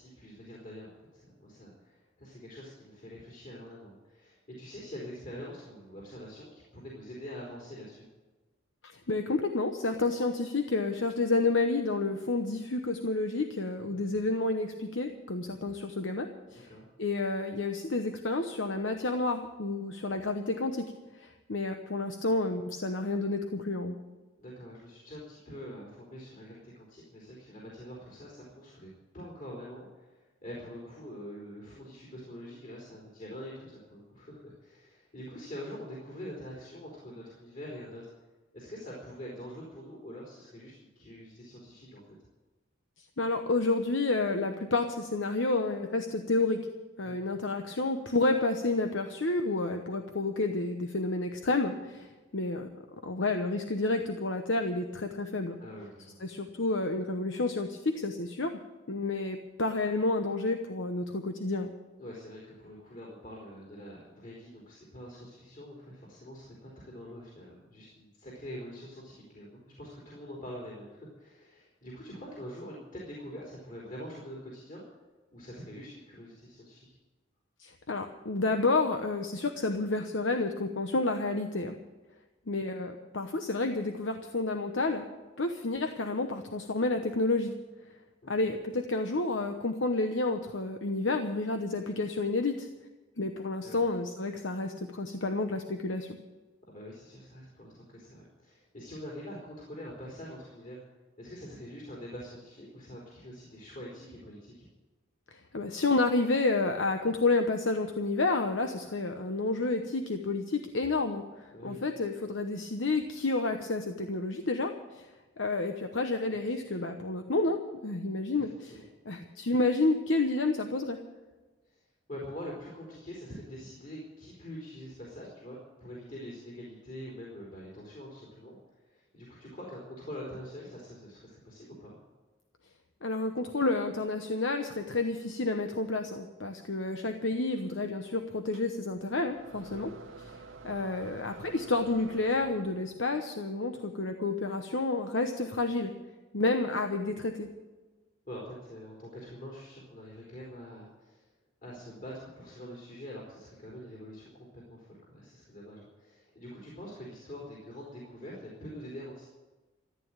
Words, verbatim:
Si, puis je vais dire d'ailleurs, en fait, ça moi ça ça c'est quelque chose qui me fait réfléchir énormément et tu sais s'il y a des expériences ou observations qui pourraient nous aider à avancer là-dessus? Mais complètement. Certains scientifiques euh, cherchent des anomalies dans le fond diffus cosmologique euh, ou des événements inexpliqués, comme certains sursauts gamma. D'accord. Et euh, il y a aussi des expériences sur la matière noire ou sur la gravité quantique. Mais euh, pour l'instant, euh, ça n'a rien donné de concluant. D'accord, je me suis déjà un petit peu, heu, informé sur la gravité quantique, mais c'est vrai que la matière noire, tout ça, ça par contre je connais pas encore vraiment et pour le coup, heu, le le fond diffus cosmologique là, ça me dit rien du tout ça pour le coup. Et du coup, si un jour on découvrait l'interaction entre notre univers et un autre, est-ce que ça pourrait être dangereux pour nous ou alors ce serait juste une curiosité scientifique en fait? Mais alors aujourd'hui, heu, la plupart de ces scénarios, hein, ils restent théoriques. Heu, une interaction pourrait passer inaperçue ou, heu, elle pourrait provoquer des des phénomènes extrêmes, mais, heu, en vrai, le risque direct pour la Terre, il est très, très faible. Ah ouais, Ce d'accord. serait surtout, heu, une révolution scientifique, ça c'est sûr, mais pas réellement un danger pour, heu, notre quotidien. Ouais, c'est vrai que pour le coup là, on parle, heu, de la vraie vie, donc c'est pas un science-fiction, donc ouais, forcément ce serait pas très dangereux au final, ouais. Juste une sacrée révolution scientifique quand même, hein. Je pense que tout le monde en parlerait même. Et du coup, tu crois qu'un jour une telle découverte, ça pourrait vraiment changer notre quotidien? Ou ça serait juste une curiosité scientifique? Alors d'abord, heu, c'est sûr que ça bouleverserait notre compréhension de la réalité, hein. Mais, heu, parfois c'est vrai que des découvertes fondamentales peuvent finir carrément par transformer la technologie. Allez, peut-être qu'un jour, heu, comprendre les liens entre, heu, univers ouvrira des applications inédites, mais pour Ouais. l'instant, heu, c'est vrai que ça reste principalement de la spéculation. Ah bah oui, c'est sûr, ça reste pour l'instant que ça, ouais. Et si on arrivait à contrôler un passage entre univers, est-ce que ça serait juste un débat scientifique ou ça impliquerait aussi des choix éthiques et politiques? Ah bah, si on arrivait, heu, à contrôler un passage entre univers, là, ce serait, heu, un enjeu éthique et politique énorme. En Oui. fait, il faudrait décider qui aurait accès à cette technologie déjà, heu et puis après gérer les risques, bah, pour notre monde, hein, heu, imagine. Effectivement. Tu imagines quel dilemme ça poserait? Ouais, pour moi, le plus compliqué, ça serait de décider qui peut utiliser ce passage, tu vois, pour éviter les inégalités ou même, heu, bah, les tensions, hein, tout simplement. Et du coup, tu crois qu'un contrôle international, ça serait ce serait serait possible ou pas? Alors un contrôle, heu, international serait très difficile à mettre en place, hein, parce que, heu, chaque pays voudrait bien sûr protéger ses intérêts, hein, forcément. Heu, après l'histoire du nucléaire ou de l'espace, heu, montre que la coopération reste fragile, même avec des traités. Ouais, en fait, heu, en tant qu'être humain, je suis sûr qu'on arriverait quand même à à se battre pour ce genre de sujet, alors que ce serait quand même une révolution complètement folle, quoi. Ouais, ce serait dommage, hein. Et du coup, tu penses que l'histoire des grandes découvertes, elle peut nous aider à anticiper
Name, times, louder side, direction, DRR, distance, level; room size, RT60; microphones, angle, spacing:
voice 1, 0.0-8.1 13.9-14.0 16.5-16.9 24.4-28.9 29.1-38.1 38.5-42.0 47.0-47.3 55.6-56.2 62.0-74.8 75.3-76.9 88.3-88.5 93.6-93.8 96.7-100.8 101.2-104.7 111.5-111.8 118.3-118.8 121.6-121.8 122.1-132.0 139.5-139.9 148.3-151.3 151.6-159.2, equal, 40° left, -4 dB, 3.8 m, -45 dB
voice 2, 8.8-16.7 17.0-20.9 21.1-24.0 43.2-46.6 47.0-52.7 53.0-55.6 56.2-58.6 58.9-61.7 77.6-81.8 82.5-85.0 85.4-87.5 88.3-92.7 93.2-96.2 105.3-115.1 115.4-118.8 119.0-121.0 133.0-139.9 140.6-145.9 146.3-147.5, left 2 dB, 70° left, 6 dB, 1.0 m, -30 dB
sound 1, 138.5-143.0, right 4 dB, 85° right, 1.7 m, -49 dB
14.5 x 9.4 x 8.9 m, 1.2 s
head